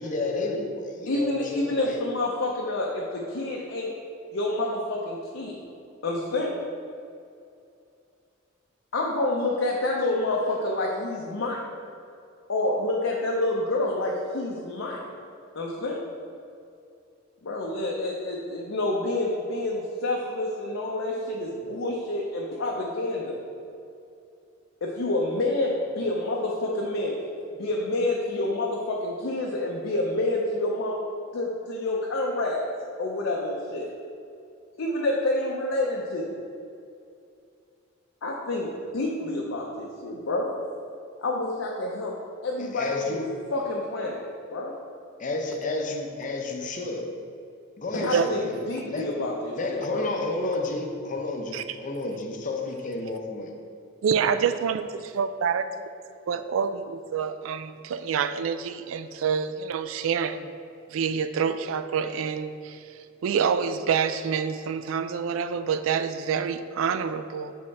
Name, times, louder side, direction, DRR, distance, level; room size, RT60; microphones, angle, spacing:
voice 1, 0.0-2.0 42.6-43.3 45.2-47.1 47.8-48.6 48.8-49.1 49.5-53.5, left 2 dB, 40° left, 1 dB, 0.6 m, -31 dB
voice 2, 1.1-3.9 4.3-5.6 6.0-6.5 8.9-11.6 12.5-15.0 15.5-16.0 17.4-23.4 24.8-27.2 27.6-31.0 31.3-32.7 33.0-33.9 34.8-36.3 38.2-40.5 41.2-42.1 42.4-43.2 43.5-44.2 44.5-44.7 47.9-50.1, left 2 dB, 75° left, -2 dB, 0.7 m, -28 dB
voice 3, 54.0-55.7 56.3-60.5 60.9-67.5, right 6 dB, 90° right, 11 dB, 0.3 m, -27 dB
6.4 x 3.7 x 4.2 m, 2.5 s
head